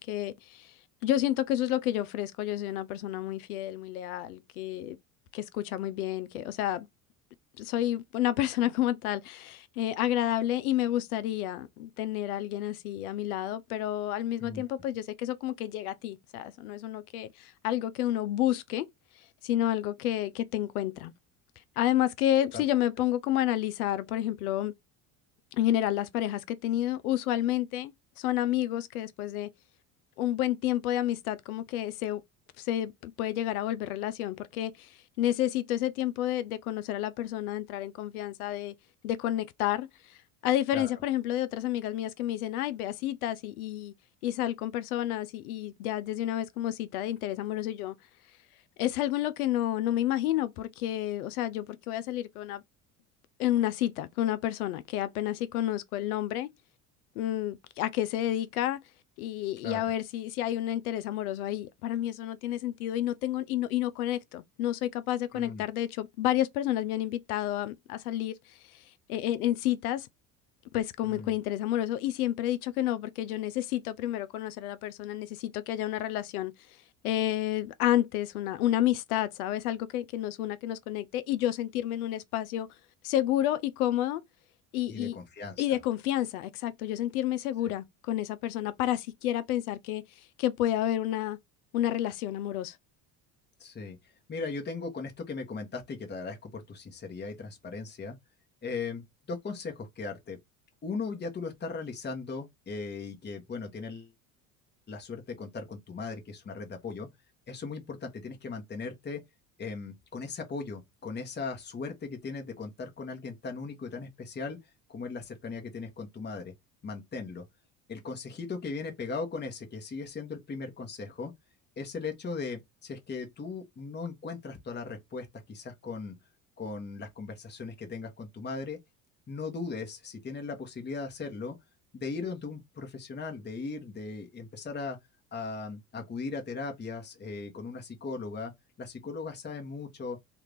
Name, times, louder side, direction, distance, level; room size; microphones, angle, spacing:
voice 1, 0.1-0.7 1.0-5.0 5.3-6.9 7.6-18.9 19.4-21.1 21.8-24.7 25.6-29.5 30.2-32.2 32.6-38.7 39.0-40.2 40.4-43.9 44.2-47.9 48.8-52.6 53.4-56.5 57.2-58.8 59.2-68.4 68.7-68.8 69.1-70.1 70.7-76.5 77.0-82.7 83.0-84.2 84.7-85.2 85.6-90.0 90.4-91.4 91.7-92.8, left 13 dB, 90° left, 0.6 m, -30 dB
voice 2, 65.3-65.6 71.0-71.3 84.9-85.8 87.6-87.7 93.6-94.0 94.3-98.2 98.6-100.4 100.8-104.1 104.9-107.1 107.5-109.2 109.6-116.5 116.8-117.4 117.9-121.3 121.8-126.2 126.6-128.8 129.3-131.6 131.9-135.0 135.3-138.5 138.8-140.2, left 4 dB, 25° left, 1.0 m, -38 dB
2.8 x 2.5 x 3.4 m
supercardioid pair, 85°, 42 cm